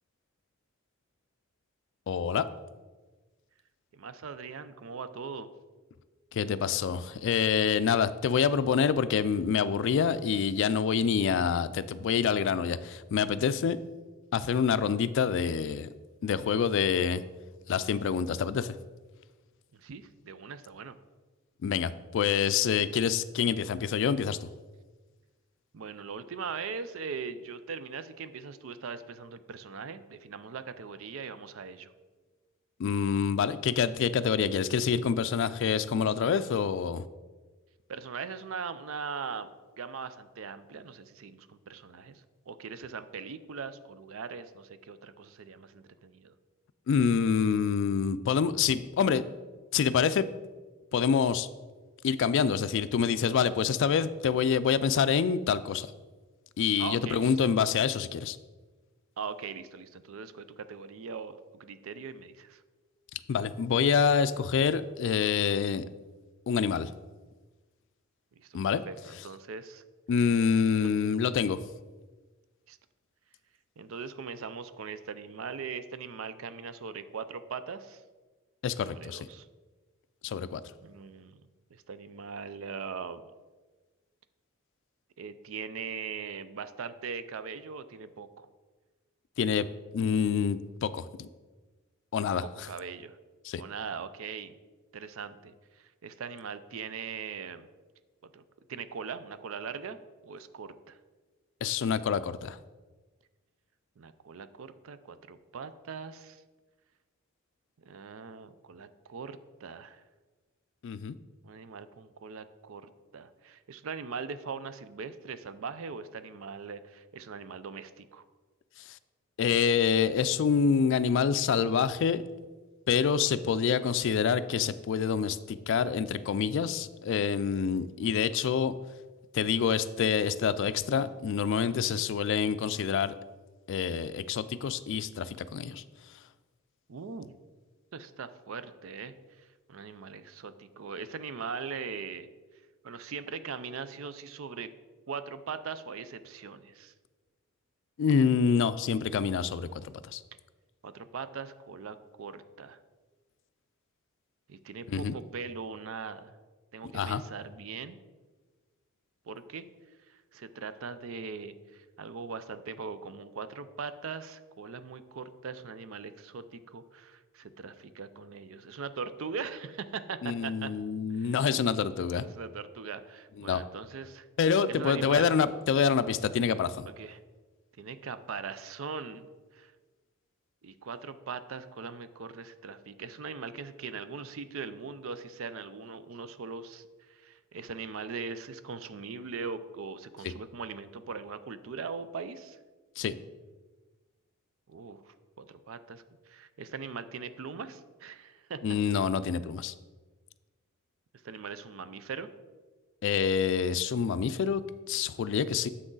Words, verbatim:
Hola, ¿Qué más, Adrián? ¿Cómo va todo? ¿qué te pasó? Eh, nada, te voy a proponer porque me aburría y ya no voy ni a... Te, te voy a ir al grano ya. Me apetece hacer una rondita de, de juego de las cien preguntas. ¿Te apetece? Sí, de una está bueno. Venga, pues eh, ¿quieres... ¿Quién empieza? ¿Empiezo yo o empiezas tú? Bueno, la última vez eh, yo terminé, así que empiezas tú esta vez pensando el personaje, definamos la categoría y vamos a ello. Mm, vale, ¿Qué, ca- qué categoría quieres? ¿Quieres seguir con personajes como la otra vez o...? Personajes es una, una gama bastante amplia, no sé si seguimos con personajes, o quieres que sean películas o lugares, no sé qué otra cosa sería más entretenido. Mm, podemos, sí, hombre, si te parece, podemos ir cambiando. Es decir, tú me dices, vale, pues esta vez te voy a, voy a pensar en tal cosa. Y Ah, yo te ok, pregunto listo. en base a eso si quieres. Ah, ok, listo, listo. Entonces escoge tu categoría o tu criterio y me dices. Vale, voy a escoger eh, un animal. Listo, ¿Vale? perfecto. Entonces, Mm, lo tengo. listo. Entonces comenzamos con este animal. Este animal camina sobre cuatro patas, Es correcto, sobre sí. dos. Sobre cuatro. Mm, Este animal ah, eh, tiene bastante cabello o tiene poco, Tiene mm, poco o nada. poco cabello o Sí. nada. Ok, interesante. Este animal tiene otro- tiene cola, una cola larga o es corta. Es una cola corta. Una cola corta, cuatro patas, ah, cola corta. Ujú. Un animal con cola corta. ¿Es un animal de fauna silvestre, salvaje o este animal eh, es un animal doméstico? Eh, es un animal salvaje, pero se podría considerar que se puede domesticar, entre comillas. Eh, y de hecho, te digo este, este dato extra, normalmente se suelen considerar eh, exóticos y se trafica con ellos. Uh, esto está fuerte, ¿eh? Un animal exótico. Este animal, eh, bueno, siempre camina sí o sí sobre cuatro patas o hay excepciones. Mm, No, siempre camina sobre cuatro patas. Cuatro patas, cola corta. Y tiene poco Ujú. pelo o nada. Tengo que Ajá. pensar bien porque se trata de algo bastante poco común. Cuatro patas, cola muy corta, es un animal exótico, se trafica con ellos. ¿Es una tortuga? Mm, No es una tortuga. Es una tortuga. Bueno, No. entonces Pero es te, un puedo- te voy a dar animal, una, te voy a dar una pista, tiene caparazón. ok, tiene caparazón y cuatro patas, cola muy corta, se trafica. Es un animal que, que en algún sitio del mundo, así sea en alguno, uno solo, ese animal es, es consumible o, o se consume Sí. como alimento por alguna cultura o país. Sí. Uf, cuatro patas. Este animal tiene plumas. No, no tiene plumas. Este animal es un mamífero. Eh, ¿es un mamífero? Juraría que sí.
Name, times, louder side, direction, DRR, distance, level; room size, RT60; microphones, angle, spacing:
voice 1, 2.1-2.4 6.3-13.8 14.3-15.9 16.2-17.2 17.7-18.8 21.6-24.5 32.8-37.0 46.9-49.2 49.7-50.3 50.9-51.5 52.0-55.9 56.6-58.4 63.3-65.8 66.5-66.9 68.5-68.8 70.1-71.6 78.6-79.3 80.2-80.6 89.4-89.7 89.9-91.3 92.1-92.7 93.4-93.6 101.6-102.6 110.8-111.2 119.4-122.2 122.9-128.7 129.3-133.1 133.7-135.8 148.0-150.2 154.9-155.1 156.9-157.2 170.2-172.2 173.4-173.6 174.4-176.9 193.0-193.1 198.6-199.7 203.0-205.7, left 7 dB, 65° left, 15 dB, 0.3 m, -27 dB
voice 2, 3.9-5.5 19.7-21.0 25.7-31.9 37.9-46.3 56.8-57.5 59.2-62.6 68.4-68.6 68.9-69.8 72.7-72.8 73.8-78.0 78.9-79.5 80.8-81.4 81.7-83.2 85.2-88.5 92.6-93.2 93.6-94.6 94.9-97.7 98.3-98.4 98.7-100.0 100.2-101.0 104.0-106.4 107.8-110.0 111.4-118.2 136.9-137.4 137.9-142.3 142.8-144.7 145.1-146.9 150.8-152.8 154.5-156.4 156.7-158.0 159.3-159.6 160.1-170.7 171.1-171.3 172.2-174.3 174.7-175.3 176.9-177.2 177.8-179.3 179.5-179.7 180.6-192.6 194.7-198.6 201.2-202.3, right 5 dB, 70° right, 13 dB, 0.5 m, -40 dB
7.6 x 6.1 x 3.9 m, 1.3 s
head